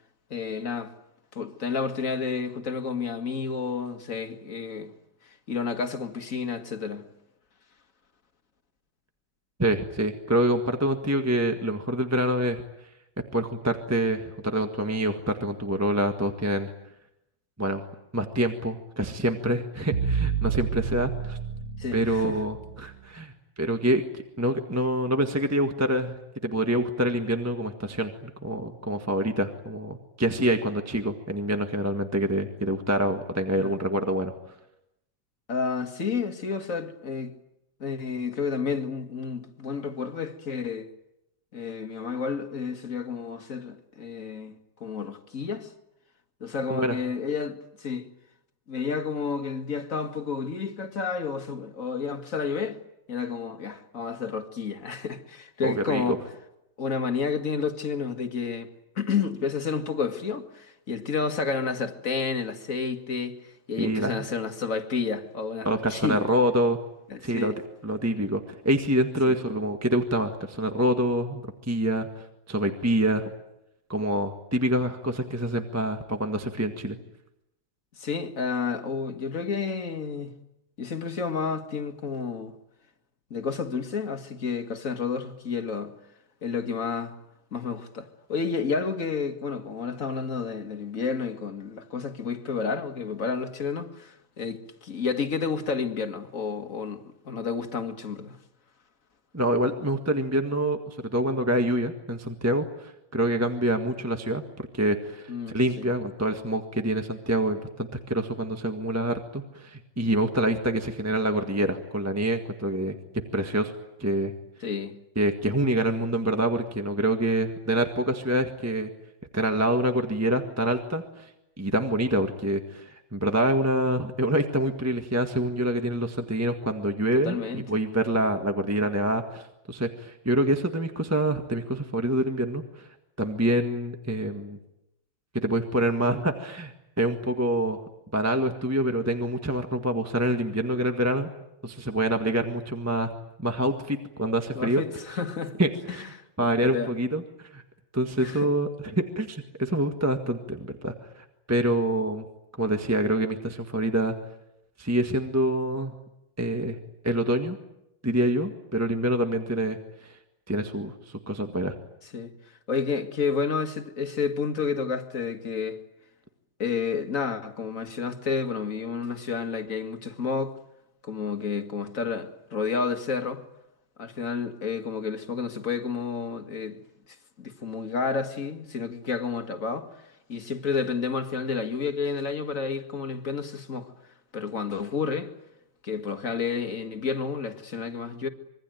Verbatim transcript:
Eh, nada, por tener la oportunidad de juntarme con mis amigos, no sé, eh, ir a una casa con piscina, etcétera. Sí, sí, creo que comparto contigo que lo mejor del verano es, es poder juntarte, juntarte con tu amigo, juntarte con tu polola, todos tienen, bueno, más tiempo, casi siempre, no siempre se da, Sí. pero, pero que, que no, no, no pensé que te iba a gustar, que te podría gustar el invierno como estación, como, como favorita, como, ¿qué hacías cuando chico en invierno generalmente que te, que te gustara o, o tengáis algún recuerdo bueno? Ah, sí, sí, o sea, eh, eh, creo que también un, un buen recuerdo es que eh, mi mamá igual eh, solía como hacer eh, como rosquillas, o sea, como Buena, que ella, sí, veía como que el día estaba un poco gris, ¿cachai? O, se- o iba a empezar a llover, y era como, ya, vamos a hacer rosquillas. Creo oh, que es qué como rico. una manía que tienen los chilenos de que empieza a hacer un poco de frío y el tiro sacan una sartén, el aceite y ahí Y empiezan a la- hacer unas sopaipillas o unas Para los calzones rosquillas. rotos, sí, lo, tí- Sí. lo típico. Ey, sí, dentro de eso, Sí. como, ¿qué te gusta más? ¿Calzones rotos, rosquillas, sopaipillas? Como típicas cosas que se hacen para cuando hace frío en Chile. Sí, ah, o yo creo que yo siempre he sido más team como de cosas dulces, así que calzones rotos, rosquillas es lo, es lo que más, más me gusta. Oye, y, y algo que, bueno, como ahora estamos hablando de- del invierno y con las cosas que podéis preparar o que preparan los chilenos, eh, ¿y a ti qué te gusta el invierno? ¿O, o- o no te gusta mucho en verdad? No, igual me gusta el invierno, sobre todo cuando cae lluvia en Santiago. Creo que cambia mucho la ciudad porque se Mm, limpia sí. con todo el smog que tiene Santiago, es bastante asqueroso cuando se acumula harto. Y me gusta la vista que se genera en la cordillera con la nieve, encuentro que, que es precioso, que Sí, que, que es única en el mundo en verdad, porque no creo que den haber pocas ciudades que estén al lado de una cordillera tan alta y tan bonita, porque en verdad es una, es una vista muy privilegiada, según yo, la que tienen los santiaguinos cuando llueve y totalmente. podéis ver la, la cordillera nevada. Entonces, yo creo que eso es de mis cosas, de mis cosas favoritas del invierno. También em, que te podéis poner más, es un poco banal o estúpido, pero tengo mucha más ropa para usar en el invierno que en el verano. Entonces se pueden aplicar muchos más, más outfit cuando hace frío Outfits. para variar un Caleta. poquito. Entonces eso, eso me gusta bastante, en verdad. Pero, como te decía, creo que mi estación favorita sigue siendo eh, el otoño, diría yo, pero el invierno también tiene, tiene su- sus cosas buenas. Sí. Oye, qué, qué bueno ese, ese punto que tocaste de que Eh, nada, como mencionaste, bueno, vivimos en una ciudad en la que hay mucho smog, como que como estar rodeado de cerro, al final eh, como que el smog no se puede como eh, difumigar así, sino que queda como atrapado y siempre dependemos al final de la lluvia que hay en el año para ir como limpiando ese smog, pero cuando ocurre, que por lo general es en invierno, la estación en la que más llueve,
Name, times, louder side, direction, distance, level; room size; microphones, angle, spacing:
voice 1, 0.3-0.9 1.3-4.9 5.3-7.1 21.8-22.4 33.6-33.7 35.5-37.4 37.8-40.9 41.5-44.5 44.8-45.7 46.4-48.1 48.7-52.8 53.1-56.2 56.8-58.7 59.0-66.3 67.1-67.6 69.3-69.4 78.0-80.3 80.8-82.5 83.3-86.0 86.4-87.2 87.5-98.4 105.3-105.9 114.6-115.0 127.1-127.6 144.6-145.6 145.9-146.1 146.4-146.9 148.2-148.5 162.1-162.3 162.7-165.8 166.6-170.6 171.0-173.4 174.0-176.8 177.4-180.0 180.3-183.9 184.3-185.3 185.8-188.3, left 5 dB, 40° left, 2.1 m, -30 dB
voice 2, 9.6-12.6 13.3-16.7 17.6-17.8 18.1-21.4 21.9-23.3 23.6-24.0 24.4-26.2 26.4-34.3 46.7-47.0 55.6-56.2 63.8-64.1 65.6-66.8 67.2-67.5 67.8-71.4 71.7-73.3 73.9-77.0 99.3-104.4 104.7-113.0 113.3-113.7 114.0-114.3 115.1-118.9 119.3-121.3 121.6-132.9 133.2-134.6 135.3-137.8 138.1-141.3 141.6-143.1 143.4-144.8 145.6-146.0 146.4-147.6 147.9-152.2 152.6-154.1 154.8-155.9 156.4-156.8 157.0-157.6 158.0-160.2 160.5-161.7, right 1 dB, 10° right, 1.4 m, -26 dB
sound 1, 19.9-23.0, right 6 dB, 90° right, 2.3 m, -29 dB
26.0 x 23.0 x 9.2 m
omnidirectional pair, 2.3 m